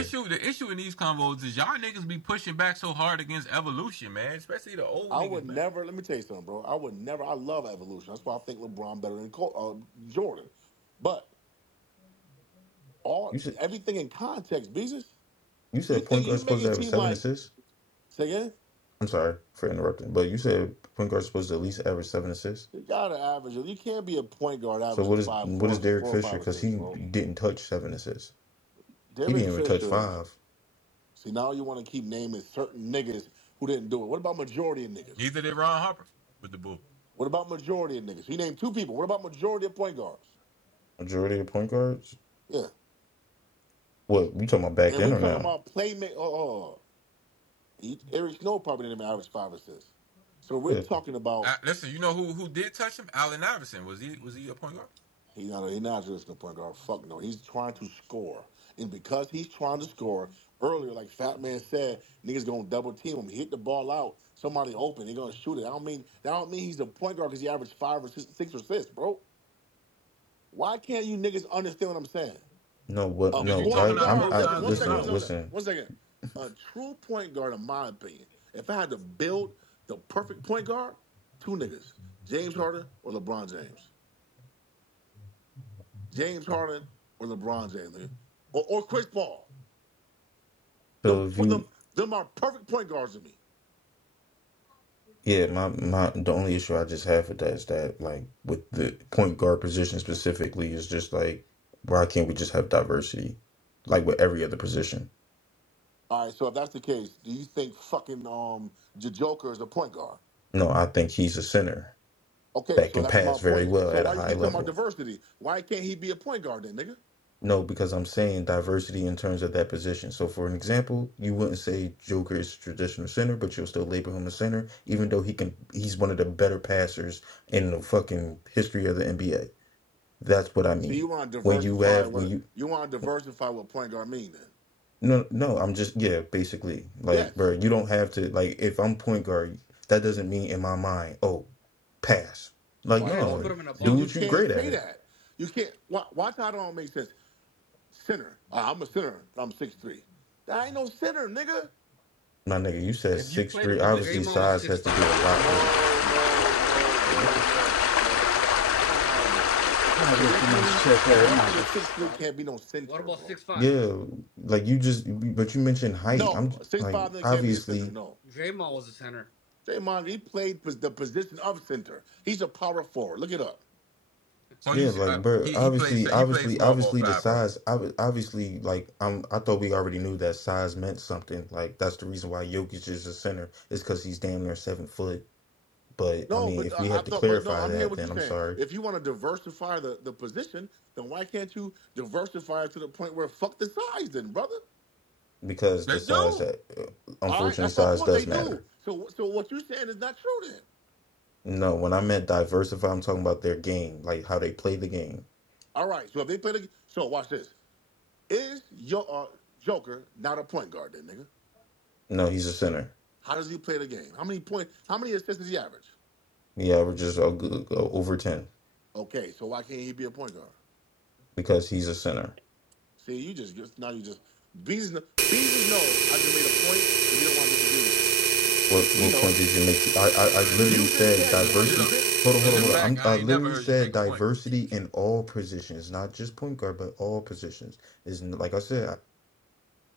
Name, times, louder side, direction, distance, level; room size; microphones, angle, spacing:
voice 1, 0.0-5.6 35.2-36.0 36.4-36.8 51.4-54.9 73.5-75.1 153.1-154.0 154.3-154.5 174.6-177.4 195.9-196.4 230.3-230.7 231.4-231.9 232.4-234.2, right 6 dB, 85° right, 0.6 m, -30 dB
voice 2, 5.1-10.5 11.0-11.2 13.0-15.0 15.9-17.2 18.2-18.5 22.7-27.0 29.2-30.0 31.2-33.3 33.6-35.2 37.2-40.2 42.5-42.7 44.9-46.8 47.8-49.8 50.5-51.5 55.4-58.5 58.8-60.3 60.6-64.1 64.4-69.2 70.5-72.4 73.3-75.9 76.4-78.2 78.5-79.5 79.9-81.0 81.4-81.9 82.3-83.8 86.1-86.8 87.2-88.1 88.5-89.5 91.1-91.6 92.0-93.3 106.1-110.2 112.5-113.7 113.9-117.0 130.9-132.3 132.6-134.5 137.1-137.3 143.0-143.4 143.8-145.0 145.4-147.1 147.9-150.0 150.5-151.7 155.3-158.3 158.7-159.7 160.1-163.3 166.1-168.1 169.7-173.6 186.3-190.7 191.0-191.7 192.0-194.6 197.3-198.6 198.9-200.6 205.7-206.7 206.9-207.5 208.3-209.4 209.6-211.3 213.2-215.8 218.9-220.5 223.1-224.2 224.5-225.0 225.3-228.1 229.0-229.3 230.6-232.1 232.5-232.7, right 4 dB, 30° right, 0.4 m, -32 dB
voice 3, 15.7-17.4 19.0-22.7 25.0-28.3 29.3-30.2 41.0-42.1 44.1-45.5 50.7-50.8 72.9-75.5 91.0-91.6 95.3-101.4 101.9-103.3 103.9-105.1 110.5-111.9 112.8-114.7 117.4-129.5 130.2-131.0 131.4-132.4 135.0-139.6 139.9-141.4 142.0-142.5 142.8-143.5 143.8-144.7 152.5-155.7 157.1-157.4 163.6-166.5 166.8-167.9 174.7-185.2 186.0-188.5 195.4-196.9 197.2-198.4 201.4-205.2 212.1-212.9 216.6-218.5 221.4-222.3 228.7-231.9 232.2-237.7 238.1-239.0, left 2 dB, 15° left, 0.9 m, -27 dB
voice 4, 143.1-144.0 154.0-155.9 162.8-163.7 168.2-169.3, left 4 dB, 50° left, 0.8 m, -34 dB
sound 1, 154.9-162.2, left 8 dB, 80° left, 0.4 m, -23 dB
sound 2, 225.2-232.9, right 8 dB, 50° right, 0.8 m, -24 dB
10.5 x 3.8 x 5.9 m
head